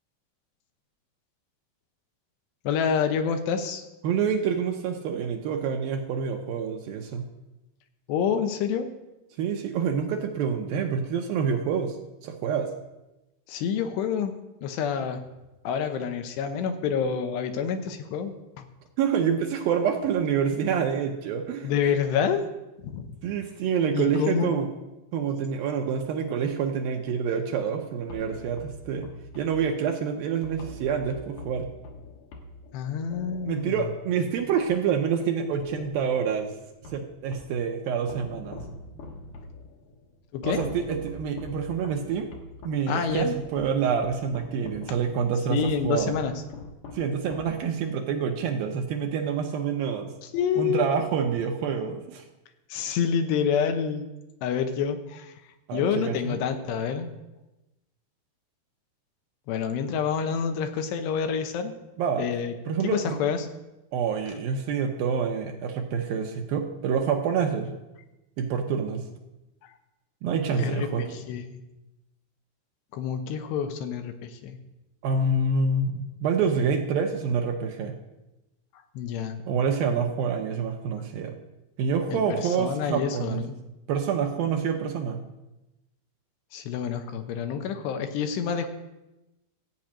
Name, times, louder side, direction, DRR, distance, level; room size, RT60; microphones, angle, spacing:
voice 1, 2.6-3.8 8.1-8.9 13.5-14.3 14.6-15.2 15.6-18.7 21.6-22.4 22.8-23.2 23.9-24.6 32.7-33.8 40.3-40.6 42.9-43.3 45.5-46.3 50.2-50.9 52.7-54.1 54.4-55.3 55.7-57.1 59.5-61.7 62.2-62.5 62.8-63.5 70.5-71.6 72.9-74.6 79.0-79.4 82.1-83.6 86.5-88.7, left 7 dB, 85° left, 7 dB, 3.1 m, -28 dB
voice 2, 4.0-7.3 9.4-12.0 12.2-12.7 19.0-21.8 23.2-24.7 25.1-29.1 29.3-31.7 33.4-36.5 36.9-38.6 40.4-42.3 42.6-46.2 46.9-50.1 50.6-52.2 55.7-56.4 62.0-62.3 62.7-63.2 63.9-67.7 68.4-69.1 70.2-71.1 75.0-78.0 79.5-81.3 81.8-83.4 83.9-85.2, right 6 dB, 75° right, 4 dB, 2.3 m, -27 dB
sound 1, 28.1-35.2 35.6-37.6 38.1-48.0, left 2 dB, 60° left, 2.2 m, -44 dB
14.0 x 5.3 x 8.7 m, 0.99 s
omnidirectional pair, 4.8 m